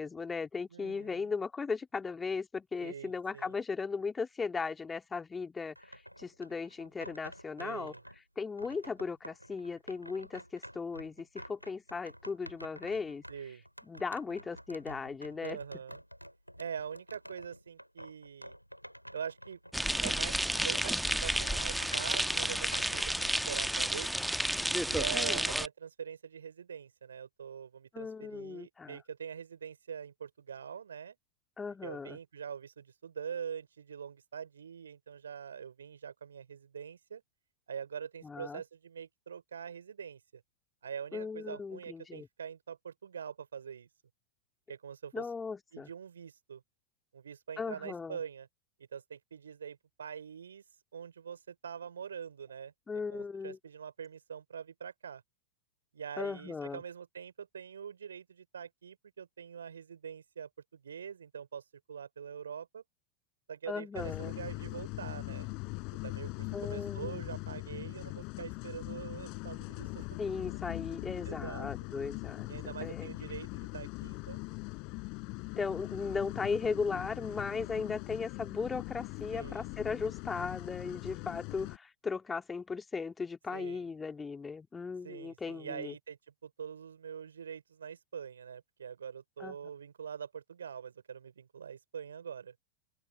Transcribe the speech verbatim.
mesmo, né, tem que ir vendo uma coisa de cada vez, porque Sim, senão acaba sim. gerando muita ansiedade nessa vida de estudante internacional. Sim. Tem muita burocracia, tem muitas questões e se for pensar tudo de uma vez, Sim. dá muita ansiedade, né. Aham. É, a única coisa, assim, que eu acho que é mais importante para começar quando a gente morar Isso. é é a transferência de residência, né, eu tô vou me Hum, transferir meio tá. que eu tenho a residência em Portugal, né, eu Aham. vim já o visto de estudante, de longa estadia, então já eu vim já com a minha residência, aí agora tem esse Tá. processo de meio que trocar a residência. Aí a única coisa Hum, ruim é que eu tenho entendi. que ficar indo pra Portugal pra fazer isso. Que é como se eu fosse Nossa. pedir um visto, um visto pra entrar na Aham. Espanha. Então você tem que pedir isso daí para o país onde você estava morando, né. É como se eu Hum. estivesse pedindo uma permissão pra vir pra cá. E aí só que ao Aham. mesmo tempo eu tenho o direito de estar aqui, porque eu tenho a residência portuguesa, então eu posso circular pela Europa, só que daí fica nesse Aham. lugar de voltar, né. Tá meio o curso começou, já Hum. paguei, eu não vou ficar esperando o resultado do curso Sim, sair exato, exato, e exato. ainda mais eu É. tenho o direito de estar aqui, então Então, não tá irregular, mas ainda tem essa burocracia pra Sim. ser ajustada e de fato trocar cem por cento de Sim. país ali, né. Hum, Sim, sim. E entendi. aí tem, tipo, todos os meus direitos na Espanha, né, porque agora eu Aham. tô vinculado a Portugal, mas eu quero me vincular à Espanha agora.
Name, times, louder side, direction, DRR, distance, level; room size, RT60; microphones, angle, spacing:
voice 1, 0.0-7.9 8.4-13.2 13.9-15.6 25.1-25.5 27.9-29.0 31.6-32.2 38.2-38.6 41.1-42.3 45.1-45.9 47.6-48.2 52.9-53.6 56.2-56.8 63.7-64.3 66.5-67.2 70.2-73.1 75.6-86.0 89.4-89.6, left 5 dB, 15° left, 2.4 m, -37 dB
voice 2, 0.7-1.3 2.8-3.6 7.6-8.0 13.3-13.6 15.4-16.0 16.6-18.6 19.1-19.6 20.0-20.4 20.6-24.1 24.9-31.2 31.8-37.2 37.7-40.4 40.8-43.9 44.7-45.2 45.7-46.6 47.1-48.5 48.9-50.6 50.9-52.7 53.1-55.2 55.9-61.6 61.9-62.8 63.5-65.5 66.0-70.1 71.3-71.7 72.5-74.4 79.3-79.7 83.5-83.9 85.0-92.5, right 7 dB, 70° right, 4.0 m, -44 dB
sound 1, 5.8-8.2 8.6-20.1 20.3-23.7, equal, 90° right, 3.2 m, -50 dB
sound 2, 19.7-25.7, equal, ahead, 1.1 m, -31 dB
sound 3, 64.0-81.8, left 30 dB, 45° left, 6.5 m, -41 dB
open air
figure-of-eight pair, 90°, 0 cm